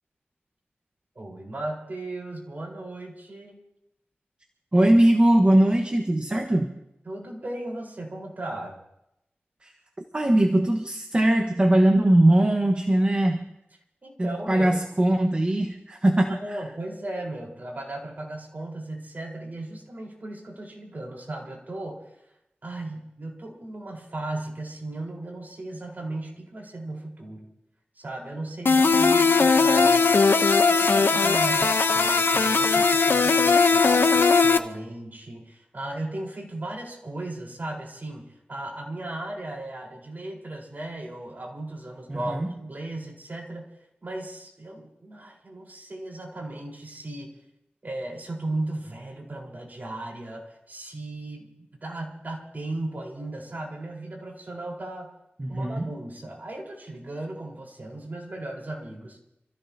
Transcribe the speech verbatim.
Oi, Matheus, boa noite. Oi, amigo, boa noite, tudo certo? Tudo bem, e você, como tá? Ai, amigo, tudo certo, trabalhando um monte, né? Tendo que Então, pagar as eu. contas aí. Não, pois é, meu, trabalhar para pagar as contas, etcétera. E é justamente por isso que eu tô te ligando, sabe? Eu tô. Ai, eu tô numa fase que, assim, eu não, eu não sei exatamente o que que vai ser do meu futuro, sabe? Eu não sei exatamente o que que eu quero. Ai, Matheus, eu não sei o que eu quero fazer atualmente. Ah, eu tenho feito várias coisas, sabe? Assim, a, a minha área é a área de letras, né? Eu há muitos anos dou aula de Uhum. inglês, etcétera. Mas eu, ai, eu não sei exatamente se, é, se eu tô muito velho para mudar de área, se dá, dá tempo ainda, sabe? A minha vida profissional tá uma Uhum. bagunça. Aí eu tô te ligando, como você é um dos meus melhores amigos.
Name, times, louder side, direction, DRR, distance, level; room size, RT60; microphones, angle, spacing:
voice 1, 1.1-3.6 7.0-8.7 14.0-14.7 16.3-22.2 22.6-27.5 27.9-30.1 30.7-43.7 44.0-47.4 47.8-51.5 51.8-55.1 55.5-59.2, right 2 dB, 50° right, -1 dB, 4.5 m, -36 dB
voice 2, 4.7-6.7 9.6-9.7 10.1-13.4 14.2-16.6 42.1-42.5 55.4-55.9, right 1 dB, 30° right, 2 dB, 1.4 m, -21 dB
sound 1, 28.7-34.6, left 4 dB, 65° left, 0.9 m, -19 dB
28.0 x 15.0 x 2.9 m, 0.83 s
wide cardioid pair, 80°, 4 cm